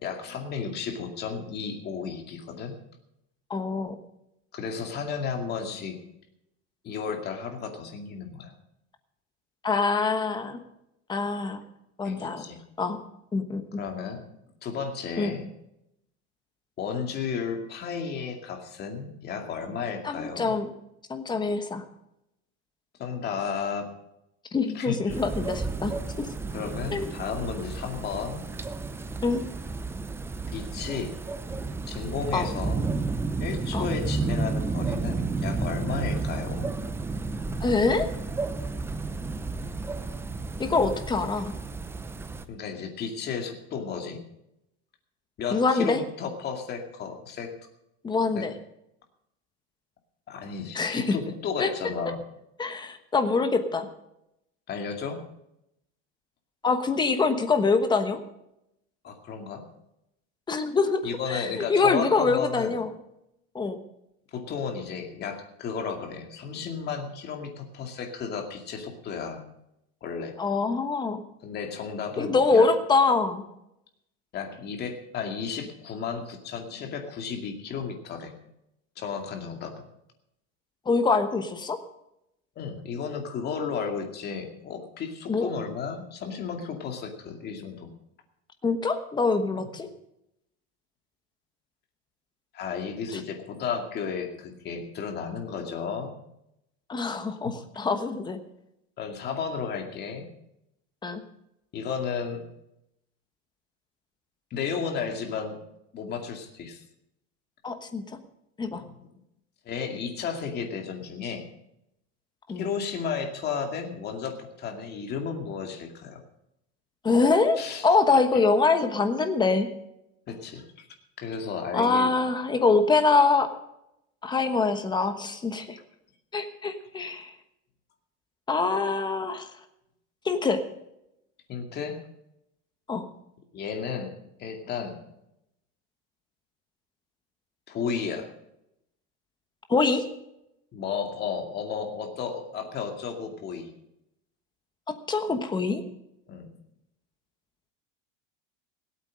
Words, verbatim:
약 삼백육십오 점 이오일이거든? 어, 그래서 사 년에 한 번씩 이월달 하루가 더 생기는 거야. 아, 아, 뭔지 알았어. 알겠지? 어, 응, 응, 응, 그러면 두 응. 번째, 원주율 파이의 값은 약 얼마일까요? 삼 점, 삼 점 일사. 정답. 이거 진짜 쉽다. 그러면 다음 문제 삼 번. 응, 빛이 어, 진공에서 일 초에 어. 진행하는 거리는 약 얼마일까요? 에? 이걸 어떻게 알아? 그러니까 이제 빛의 속도 뭐지? 몇 무한대? 킬로미터 퍼 세컨, 세, 세, 무한대. 아니지. 빛도 속도가 있잖아. 나 모르겠다. 알려줘? 아, 근데 이걸 누가 메고 다녀? 아, 그런가? 이거는, 그러니까 이걸 누가 정확한 메고 거는 다녀? 어. 보통은 이제 약 그거라 그래. 삼십만 킬로미터 퍼 세컨드가 빛의 속도야. 원래. 아, 근데 이거 정답은 너무 약, 어렵다. 약 이백, 아, 이십구만 구천칠백구십이 킬로미터래. 정확한 정답은. 너 이거 알고 있었어? 응, 이거는 그걸로 알고 있지. 어, 빛 속도는 뭐? 얼마야? 삼십만 킬로 퍼 세컨드 이 정도. 진짜? 나 왜 몰랐지? 아, 여기서 이제 고등학교에 그게 드러나는 거죠. 어, 다음 문제. 그럼 사 번으로 갈게. 응. 이거는 내용은 알지만 못 맞출 수도 있어. 어, 진짜? 해봐. 제이 차 세계대전 중에 응. 히로시마에 투하된 원자폭탄의 이름은 무엇일까요? 에? 어, 나 이거 영화에서 봤는데. 그치? 그래서 알게. 아, 이거 오페라하이머에서 나왔는데. 아, 힌트. 힌트? 어. 얘는 일단 보이야. 보이? 뭐, 어, 어머, 어떠, 앞에 어쩌고 보이. 어쩌고 보이? 응.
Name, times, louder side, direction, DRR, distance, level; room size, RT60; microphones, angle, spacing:
voice 1, 0.0-2.7 4.5-6.0 6.8-8.5 12.0-12.6 13.8-14.3 14.6-15.5 16.8-20.5 23.0-23.9 24.7-25.2 26.5-28.4 30.5-31.2 31.9-32.8 33.4-36.7 42.5-44.2 45.4-47.5 48.4-48.5 50.3-52.2 54.7-55.2 59.0-59.6 61.0-62.8 64.3-69.4 70.0-70.4 71.4-72.7 74.3-78.3 79.0-79.8 82.6-87.9 89.5-89.7 92.5-96.2 97.4-97.5 99.0-100.3 101.7-102.4 104.5-105.6 105.9-106.8 108.7-108.8 109.6-111.5 112.6-116.2 117.6-117.9 118.3-118.4 120.3-120.9 121.2-122.1 131.5-132.0 133.5-134.1 134.4-135.0 137.7-138.3 140.7-143.7 146.3-146.5, left 6 dB, 30° left, 4 dB, 2.3 m, -33 dB
voice 2, 3.5-4.0 9.6-10.6 11.1-11.6 12.0-12.4 12.8-13.0 13.3-13.8 15.2-15.4 20.0-20.7 21.1-21.9 24.5-26.3 26.9-27.1 29.2-29.4 32.3-32.5 33.7-33.9 37.6-38.1 40.6-41.5 45.5-46.0 48.0-48.5 50.7-51.2 51.6-51.7 52.6-53.9 56.6-58.2 60.5-61.0 61.3-62.9 63.5-63.8 70.4-71.2 72.2-73.4 80.8-81.8 85.3-85.5 88.6-89.9 92.7-92.8 93.1-93.2 96.9-98.4 101.0-101.2 107.6-108.0 108.6-108.8 112.5-112.7 117.0-117.6 117.8-119.7 121.7-123.5 124.2-125.8 126.3-127.3 128.5-129.5 130.2-130.7 132.9-133.1 139.7-140.1 144.9-145.8, left 4 dB, 15° left, 8 dB, 1.1 m, -24 dB
sound 1, 25.1-42.4, right 3 dB, 10° right, 0.5 m, -32 dB
18.0 x 8.4 x 6.4 m, 0.82 s
supercardioid pair, 150°, 31 cm